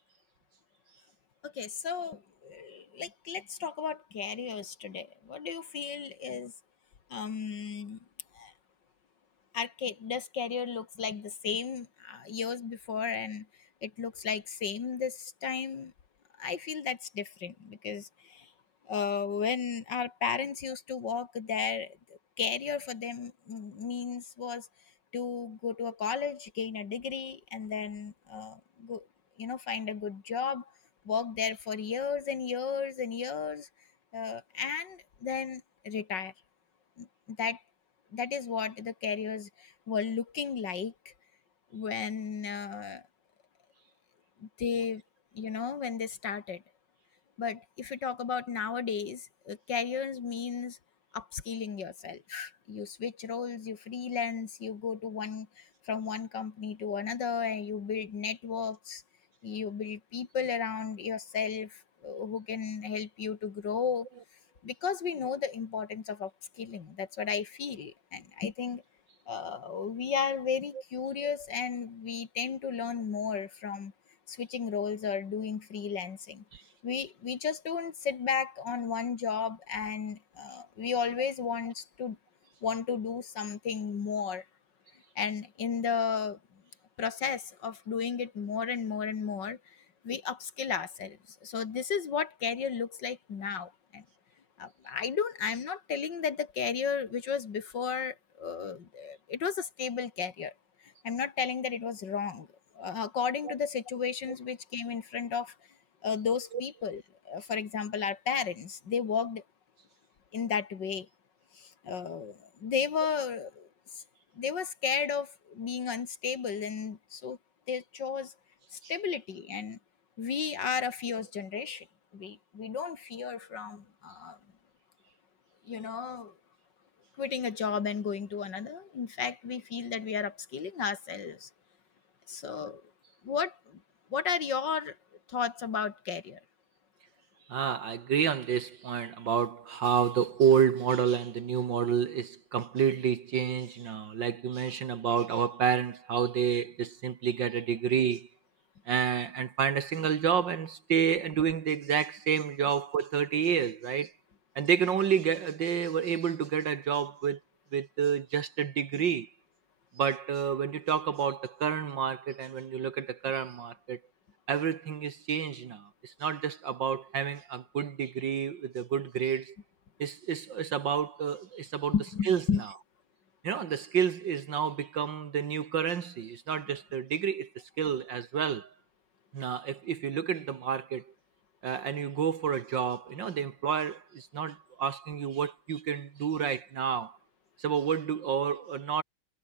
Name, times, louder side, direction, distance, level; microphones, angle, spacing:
voice 1, 1.4-6.5 7.1-8.0 8.3-8.5 9.5-13.5 13.8-15.9 16.4-18.5 18.9-22.0 22.4-24.7 25.1-29.1 29.4-30.7 31.1-33.7 34.1-36.3 37.0-37.6 38.1-41.1 41.7-43.0 44.4-45.0 45.3-46.6 47.4-50.8 51.1-59.0 59.4-64.1 64.6-66.3 66.6-68.8 69.3-73.9 74.3-76.4 76.8-82.2 82.6-84.4 85.2-86.4 87.0-89.6 90.0-94.0 94.6-100.5 101.0-102.5 102.7-105.5 106.0-109.4 110.3-111.1 111.5-113.7 114.4-117.4 117.7-118.3 118.9-119.8 120.2-121.9 122.1-124.4 125.7-126.3 127.2-131.5 132.3-132.8 133.2-133.8 134.1-135.0 135.3-136.4 171.9-172.6, left 6 dB, 65° left, 2.6 m, -34 dB
voice 2, 137.5-148.3 148.9-154.1 154.6-157.4 157.7-159.3 160.0-164.0 164.5-169.6 170.0-171.9 172.2-172.4 173.4-177.5 177.8-178.7 179.3-181.1 181.6-187.2 187.6-189.0, right 7 dB, 70° right, 2.1 m, -29 dB
omnidirectional pair, 2.1 m